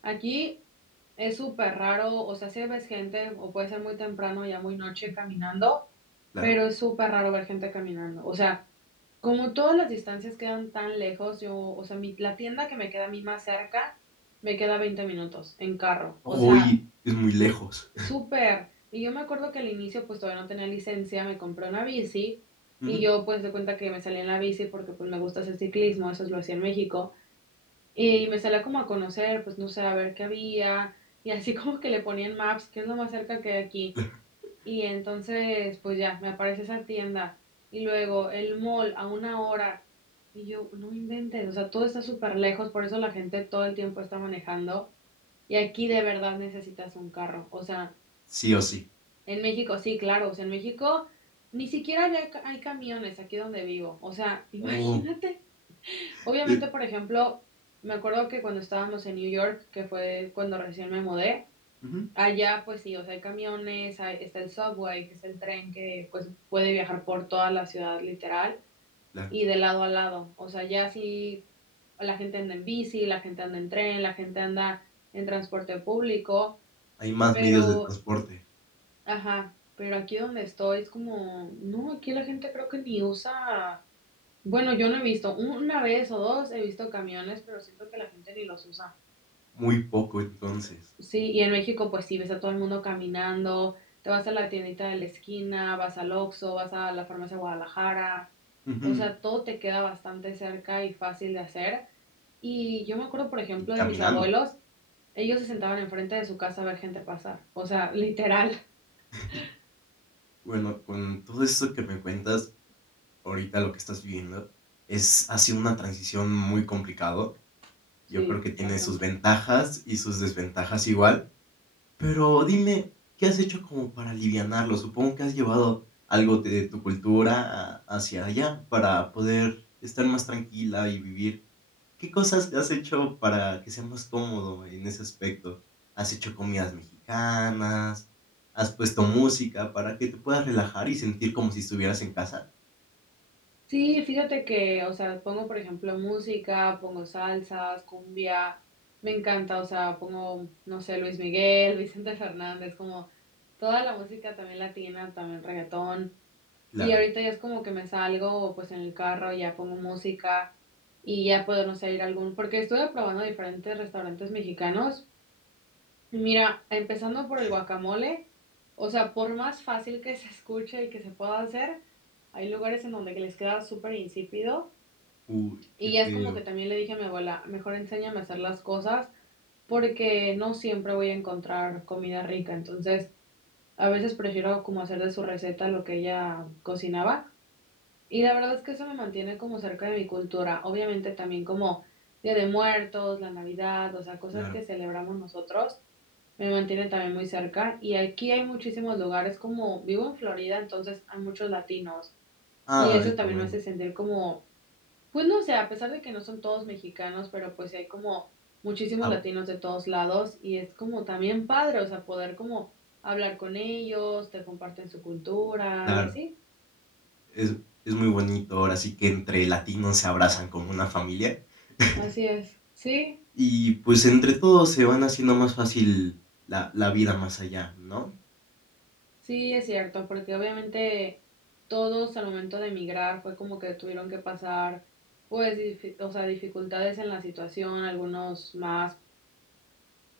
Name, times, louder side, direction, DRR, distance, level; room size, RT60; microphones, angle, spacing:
voice 1, 0.0-0.5 1.2-5.8 6.4-8.6 9.2-13.9 14.4-16.7 18.0-18.6 18.9-22.3 22.9-27.1 28.0-30.9 31.2-33.9 34.7-37.3 37.7-39.8 40.3-44.8 45.5-47.9 49.3-51.0 51.5-55.3 55.8-57.3 57.8-61.4 62.2-68.6 69.3-71.4 72.0-74.7 75.1-76.5 77.3-77.9 79.1-79.5 79.8-83.8 84.4-87.6 87.9-88.9 91.0-93.7 94.0-98.2 98.8-101.8 102.4-104.5 105.1-108.6 109.3-109.5 118.2-118.4 118.6-119.0 143.7-148.5 149.0-153.0 153.6-156.1 156.8-160.4 161.0-165.0 166.1-168.2 168.8-171.7 172.3-174.6 175.8-179.0 179.7-183.0 183.8-187.2 188.1-191.8 192.2-195.7 196.4-202.0 202.8-204.4 205.1-208.2 208.6-212.6 213.0-216.3 222.0-223.2 229.3-231.1 231.7-234.8 235.3-238.9, right 1 dB, 25° right, 2 dB, 0.7 m, -29 dB
voice 2, 16.3-16.7 17.1-18.1 22.8-23.0 34.0-34.1 48.3-48.8 54.6-55.0 56.1-56.6 61.8-62.0 69.1-69.3 77.0-78.2 89.6-90.8 98.7-99.1 103.8-104.3 109.1-109.3 110.4-112.4 113.2-114.4 114.9-117.3 118.1-121.2 122.0-122.8 123.2-125.7 126.1-129.5 129.8-131.3 132.1-135.5 136.0-136.8 137.1-138.0 138.5-142.3 156.7-156.9 175.3-175.6 176.1-176.3 194.3-194.6 202.7-203.5 209.0-209.1 215.9-216.1 217.3-217.5 217.9-221.4 221.8-222.1 223.4-226.1 226.5-228.1, right 1 dB, 15° left, 2 dB, 1.0 m, -25 dB
3.9 x 2.7 x 3.5 m, 0.24 s
head